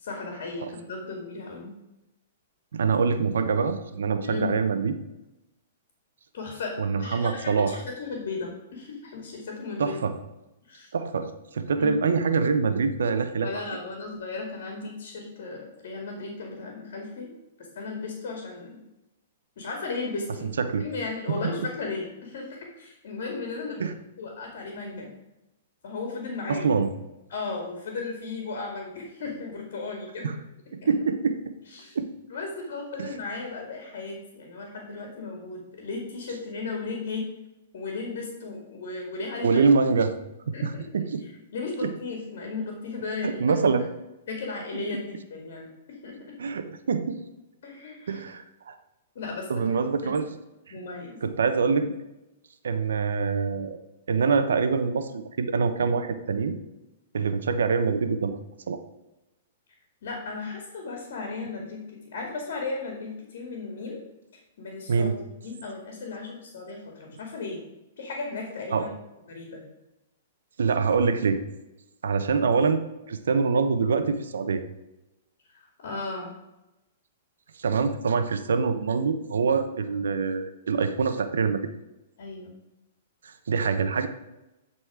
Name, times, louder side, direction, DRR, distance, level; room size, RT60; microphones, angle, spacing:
voice 1, 0.0-1.7 4.2-4.5 6.3-10.0 10.7-10.9 11.8-11.9 13.4-17.3 17.6-18.8 19.6-25.1 25.8-26.7 27.3-30.3 31.7-31.9 32.3-37.3 37.7-39.6 40.5-43.4 44.3-45.7 46.0-46.2 47.6-48.2 49.1-49.7 50.0-50.1 50.7-51.2 60.0-64.0 64.6-65.1 65.4-67.6 68.0-68.9 69.3-69.6 75.5-76.3 82.2-82.5, left 3 dB, 65° left, 1 dB, 2.3 m, -35 dB
voice 2, 2.7-5.0 6.8-7.8 9.8-10.2 10.9-13.7 20.6-20.8 21.3-21.4 23.8-23.9 26.5-26.9 30.2-30.4 30.7-31.5 31.9-32.1 33.0-33.1 39.4-40.1 40.5-41.2 41.8-41.9 43.2-43.9 46.4-47.2 48.1-48.8 49.5-50.3 50.7-50.8 51.2-51.9 52.6-53.8 54.1-56.6 57.1-58.4 58.7-58.8 64.9-65.1 68.7-68.8 70.6-71.4 72.0-74.6 77.6-81.6 83.2-84.1, right 5 dB, 85° right, 9 dB, 0.9 m, -25 dB
11.0 x 4.2 x 4.9 m, 0.95 s
hypercardioid pair, 140°, 0 cm